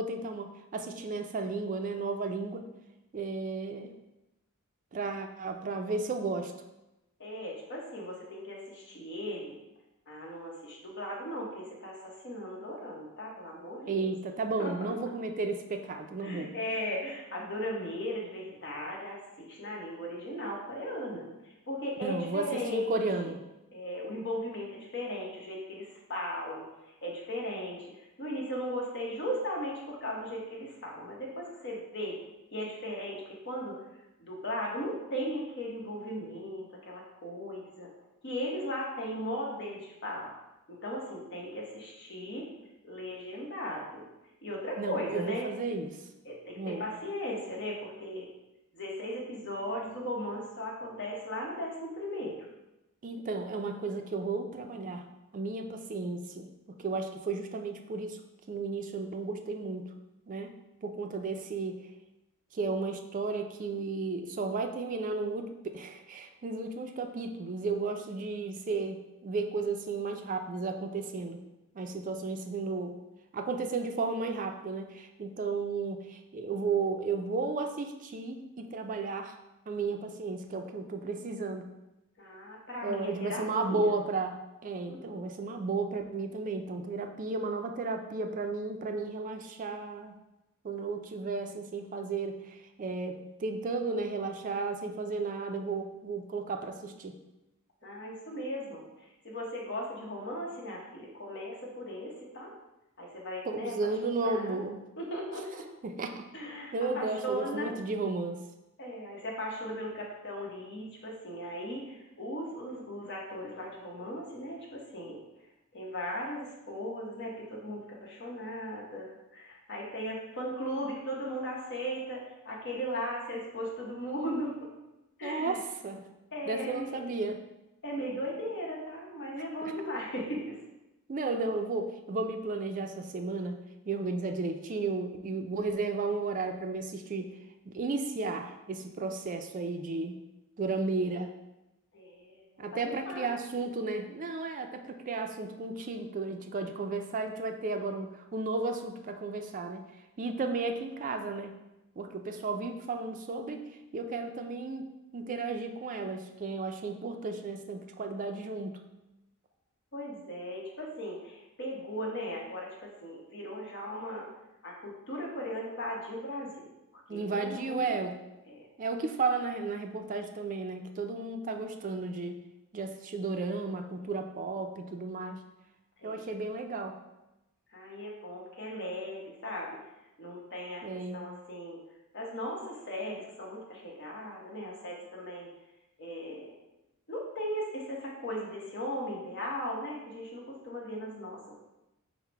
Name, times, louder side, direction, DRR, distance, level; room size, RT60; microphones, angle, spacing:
voice 1, 0.0-2.6 3.1-3.9 4.9-6.5 13.9-16.5 22.0-23.4 44.8-45.9 46.6-46.9 53.0-55.0 55.3-58.2 58.5-59.9 60.3-60.5 60.8-61.8 62.5-71.4 71.7-73.0 73.3-79.3 79.7-81.7 82.8-90.1 90.6-97.2 103.4-104.8 105.8-106.2 106.7-108.4 125.2-126.0 126.5-127.4 129.6-129.7 131.1-133.6 133.9-137.3 137.7-140.2 140.6-141.3 142.6-149.8 150.2-151.5 152.0-153.6 153.9-154.9 155.1-158.8 167.1-168.2 168.8-172.4 172.7-175.4 176.0-177.0 180.8-181.2, right 3 dB, 35° right, 6 dB, 0.4 m, -34 dB
voice 2, 7.2-9.6 10.1-14.1 14.6-14.9 16.2-22.9 23.2-23.3 23.7-32.2 32.5-33.7 34.2-37.9 38.2-40.3 40.7-42.5 42.8-44.1 44.4-45.5 46.2-48.3 48.7-52.5 72.1-72.2 82.2-83.9 84.9-85.2 97.8-102.5 103.0-103.8 104.2-104.6 105.0-105.7 106.3-107.7 108.8-115.2 115.7-124.7 125.2-125.6 126.3-127.0 127.8-130.6 141.9-143.3 159.9-164.3 164.6-166.7 167.1-167.9 168.5-168.7 176.0-176.3 177.7-179.8 180.2-180.9 181.1-181.8 182.1-185.5 186.0-186.6 187.1-191.6, equal, 55° left, -2 dB, 1.0 m, -37 dB
5.6 x 2.1 x 4.5 m, 0.96 s
head